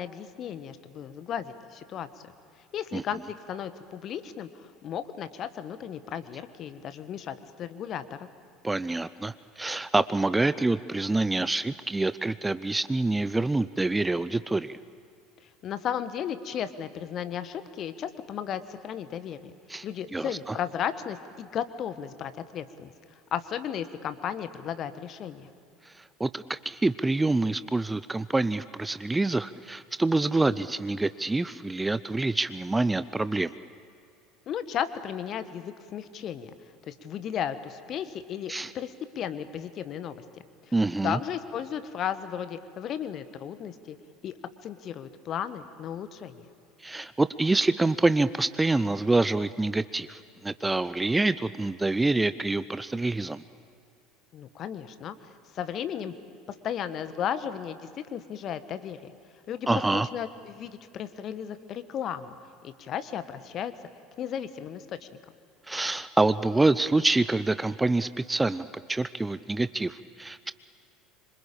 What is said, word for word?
объяснение, чтобы сгладить ситуацию. Если Мгм. конфликт становится публичным, могут начаться внутренние проверки или даже вмешательство регулятора. Понятно. А помогает ли вот признание ошибки и открытое объяснение вернуть доверие аудитории? На самом деле, честное признание ошибки часто помогает сохранить доверие. Люди ценят Ясно. прозрачность и готовность брать ответственность, особенно если компания предлагает решение. Вот какие приемы используют компании в пресс-релизах, чтобы сгладить негатив или отвлечь внимание от проблем? Но часто применяют язык смягчения, то есть выделяют успехи или второстепенные позитивные новости. Мгм. Также используют фразы вроде «временные трудности» и акцентируют планы на улучшение. Вот если компания постоянно сглаживает негатив, это влияет вот на доверие к ее пресс-релизам? Ну, конечно. Со временем постоянное сглаживание действительно снижает доверие. Люди просто Ага. начинают видеть в пресс-релизах рекламу и чаще обращаются к независимым источникам. А вот бывают случаи, когда компании специально подчеркивают негатив,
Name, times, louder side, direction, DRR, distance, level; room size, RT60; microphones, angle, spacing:
voice 1, 0.0-2.1 2.7-8.3 15.6-19.5 19.8-22.9 23.3-25.5 34.5-36.5 36.9-40.2 41.0-44.0 44.2-44.3 44.6-46.5 54.3-56.1 56.6-59.1 59.5-62.3 62.6-63.7 64.2-65.1, left 9 dB, 40° left, 12 dB, 1.4 m, -35 dB
voice 2, 8.6-14.8 19.7-19.9 20.1-20.5 25.9-33.5 38.5-38.7 40.7-41.2 46.8-53.4 59.7-60.1 65.7-70.5, right 2 dB, 10° right, 15 dB, 0.6 m, -26 dB
26.0 x 25.5 x 8.8 m, 2.4 s
figure-of-eight pair, 65°, 0 cm